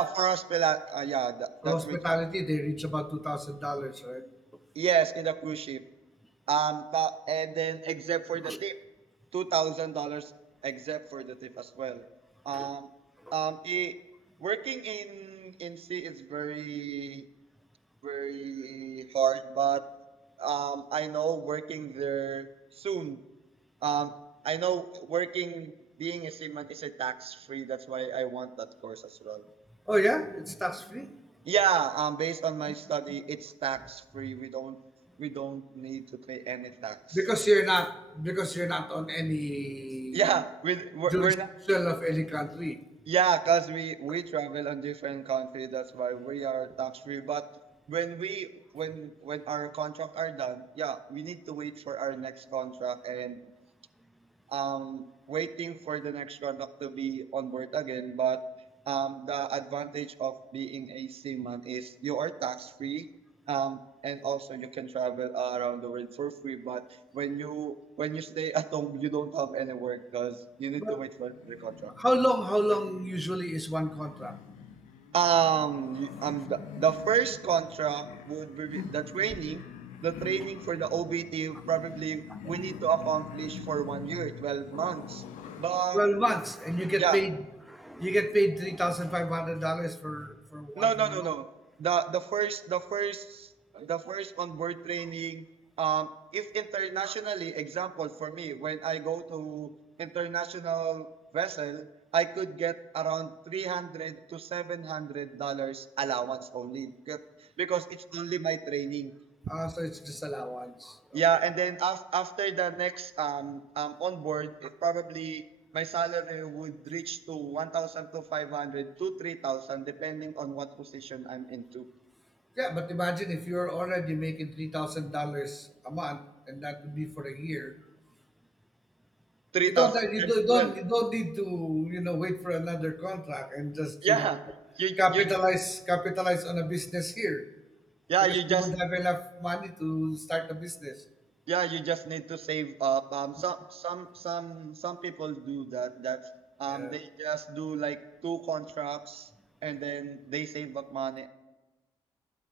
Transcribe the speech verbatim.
For hospital, uh, yeah, that, that's hospitality, they reach about two thousand dollars, right? Yes, in the cruise ship. Um, ta- and then except for the tip, two thousand dollars except for the tip as well. Um, um, i- Working in in sea is very very hard, but um, I know working there soon. Um, I know working being a seaman is a tax free. That's why I want that course as well. Oh yeah, it's tax free. Yeah, um, based on my study, it's tax free. We don't we don't need to pay any tax. Because you're not because you're not on any Yeah, we we're, we're not. jurisdiction of any country. Yeah, cause we we travel on different country. That's why we are tax free. But when we when when our contract are done, yeah, we need to wait for our next contract and um waiting for the next contract to be on board again. But um the advantage of being a seaman is you are tax free. Um, and also you can travel uh, around the world for free. But when you when you stay at home, you don't have any work because you need to But wait for the contract. how long? How long usually is one contract? Um, y- um, the, the first contract would be the training. The training for the O B T probably we need to accomplish for one year, twelve months. But Twelve months, and you get yeah, paid. You get paid three thousand five hundred dollars for for no, no, no, one. no. The the first the first the first onboard training. Um, if internationally, example for me, when I go to international vessel, I could get around three hundred to seven hundred dollars allowance only Bec- because it's only my training. Ah, so it's just allowance. Yeah, Okay. and then af- after the next um, um on board, it probably my salary would reach to one thousand to five hundred to three thousand depending on what position I'm into. Yeah, but imagine if you're already making three thousand dollars a month, and that would be for a year. You don't you three thousand times don't, you don't twelve. you don't need to you know wait for another contract and just you know Yeah, you you capitalize capitalize on a business here yeah, because you you would just have enough money to start a business. yeah, you just need to save up. Um, some some some some people do that. That um Yeah. they just do like two contracts and then they save up money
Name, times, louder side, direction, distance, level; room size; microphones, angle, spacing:
voice 1, 0.0-2.0 4.8-5.8 6.5-8.8 9.3-10.3 10.6-12.0 12.5-12.9 13.3-13.9 14.4-17.3 18.0-19.9 20.4-22.5 22.8-23.2 23.8-24.1 24.4-25.7 26.0-29.4 31.5-34.8 35.2-37.2 40.1-41.5 43.1-47.4 47.9-53.5 54.5-58.4 58.9-63.1 63.5-66.8 67.1-71.9 75.1-79.6 80.0-85.2 85.6-86.0 87.0-87.2 90.8-91.5 91.8-93.5 93.7-95.5 95.8-99.7 100.0-101.1 101.3-101.9 102.1-107.2 107.6-109.1 111.1-115.4 115.7-121.9 129.5-130.7 134.0-134.4 134.8-135.3 138.1-138.7 141.5-146.2 146.6-149.3 149.6-151.3, right 8 dB, 45° right, 0.4 m, -31 dB
voice 2, 1.6-4.3 8.4-8.6 12.5-12.7 29.9-31.2 37.1-40.4 41.1-41.3 41.7-42.8 70.8-71.0 72.0-74.4 85.4-85.5 85.9-87.4 87.7-91.2 109.5-111.2 122.6-127.8 129.6-134.3 135.0-137.5 138.3-141.0 146.7-147.0, equal, ahead, 0.6 m, -30 dB
sound 1, 71.0-85.7, left 8 dB, 75° left, 0.6 m, -44 dB
11.5 x 4.2 x 6.0 m
hypercardioid pair, 40°, 13 cm